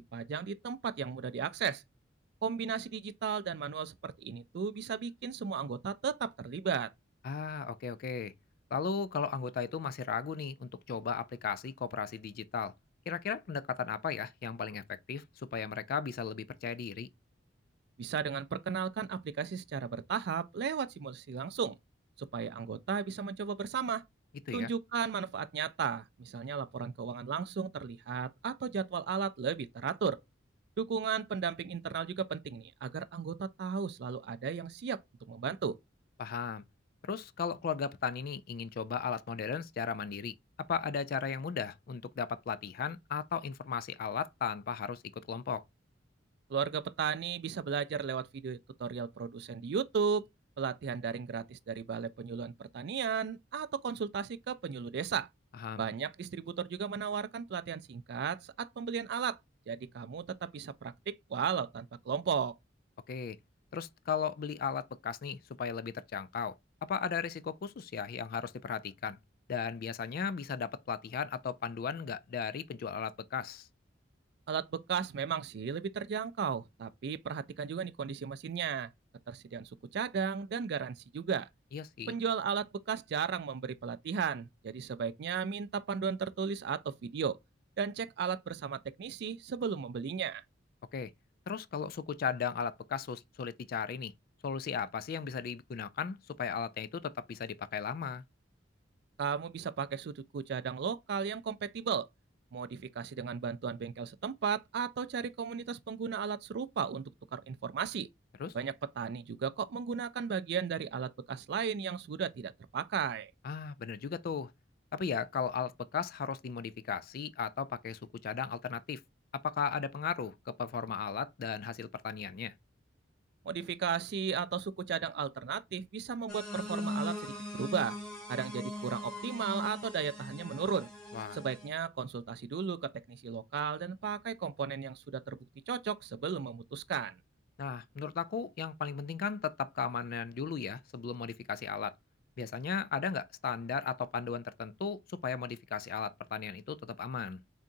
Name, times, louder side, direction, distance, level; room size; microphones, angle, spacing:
voice 1, 0.1-1.8 2.4-6.9 18.0-21.8 22.2-24.0 24.5-30.2 30.8-35.0 35.3-35.8 46.5-50.2 50.6-55.3 55.8-59.4 59.7-62.5 74.5-78.9 79.3-81.5 82.1-87.4 87.8-90.4 99.2-102.1 102.5-107.0 107.3-108.1 108.5-113.3 123.4-128.0 128.3-130.9 131.3-137.2, right 6 dB, 60° right, 0.3 m, -35 dB
voice 2, 7.2-8.3 8.7-12.7 13.1-15.2 15.5-17.1 24.5-24.7 36.2-36.6 37.0-40.3 40.7-45.0 45.3-45.6 55.6-55.8 63.1-63.4 63.7-66.5 66.9-69.2 69.5-73.7 81.7-82.1 90.9-91.1 91.5-94.1 94.4-98.2 108.4-108.5 113.4-114.5 114.9-119.0 119.4-122.5 131.1-131.4 137.6-141.9 142.4-147.4, left 6 dB, 50° left, 0.3 m, -36 dB
sound 1, 126.3-131.7, left 1 dB, 5° left, 1.1 m, -40 dB
3.8 x 3.6 x 2.6 m
head